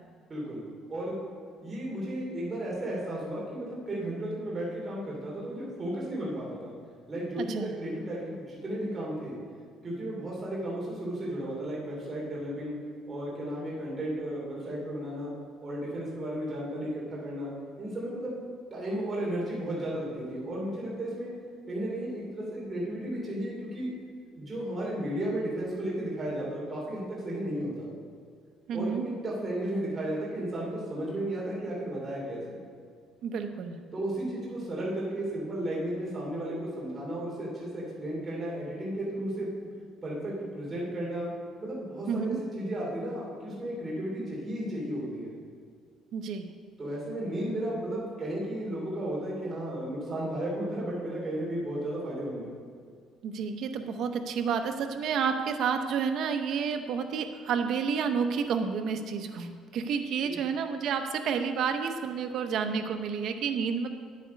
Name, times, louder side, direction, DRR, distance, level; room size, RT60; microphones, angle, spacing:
voice 1, 0.3-0.6 0.9-1.2 1.6-6.7 7.1-9.4 9.8-12.8 13.1-15.3 15.6-17.5 17.8-18.3 18.7-21.3 21.7-23.9 24.4-27.9 28.7-32.6 33.9-39.5 40.0-41.3 41.6-45.3 46.8-52.5 60.2-60.4, right 1 dB, 25° right, -5 dB, 2.7 m, -34 dB
voice 2, 7.4-7.7 28.7-29.1 33.2-33.8 42.1-42.4 46.1-46.5 53.2-63.9, right 6 dB, 55° right, 6 dB, 0.8 m, -30 dB
9.4 x 8.5 x 5.2 m, 2.2 s
cardioid pair, 145°, 0 cm